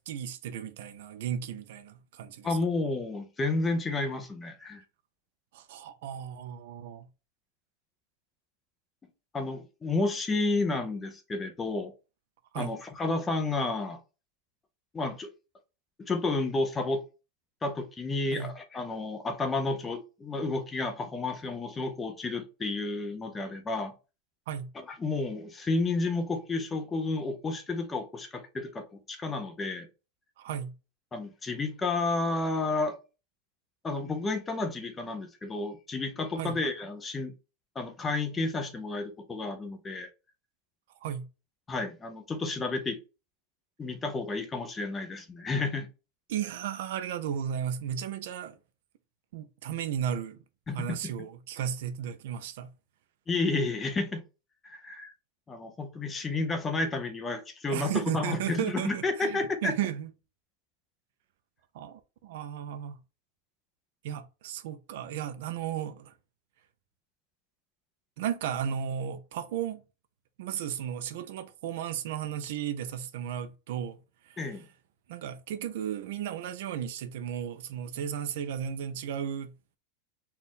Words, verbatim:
きりしてるみたいな、元気みたいな感じであ、すか？もう全然違いますね。はあの、もしなんですけれど、あ、はい、あの、坂田さんが、まあ、ちょ、ちょっと運動をサボった時に、あ、あの、頭のちょ、まあ動きが、パフォーマンスがものすごく落ちるっていうのであれば、はい。もう睡眠時無呼吸症候群を起こしてるか起こしかけてるかどっちかなので、はい。あの、耳鼻科、あの、僕が行ったのは耳鼻科なんですけど、耳鼻科とはい。かで、あの、しん、あの、簡易検査してもらえることがあるので、はい。はい、あの、ちょっと調べてみた方がいいかもしれないですね。いやー、ありがとうございます。めちゃめちゃためになる話を聞かせていただきました。いえいえいえ。あの、本当に死人出さないためには必要なとこなわけですので。あ、あー、いや、そうか。いや、あの、なんかあの、パフォー、まずその仕事のパフォーマンスの話でさせてもらうと、ええ、なんか結局みんな同じようにしてても、その生産性が全然違う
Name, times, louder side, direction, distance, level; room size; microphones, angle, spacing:
voice 1, 0.0-2.5 5.5-7.1 12.5-12.8 18.3-18.5 24.5-24.7 30.4-30.7 36.3-36.6 41.0-41.3 46.3-48.6 49.3-50.4 50.7-52.7 57.7-60.1 61.7-63.0 64.0-66.1 68.2-69.8 70.4-74.0 74.2-74.4 75.1-79.5, right 9 dB, 65° right, 0.5 m, -34 dB
voice 2, 2.4-4.8 9.3-11.9 12.5-14.0 14.9-15.3 16.0-17.0 17.6-23.9 25.0-29.9 31.1-33.0 33.8-37.3 37.8-40.1 41.7-43.0 43.8-45.9 50.7-51.0 53.3-54.2 54.6-55.1 55.5-59.7 74.4-74.7, left 3 dB, 10° left, 0.5 m, -31 dB
4.2 x 2.4 x 3.6 m
supercardioid pair, 170°, 0 cm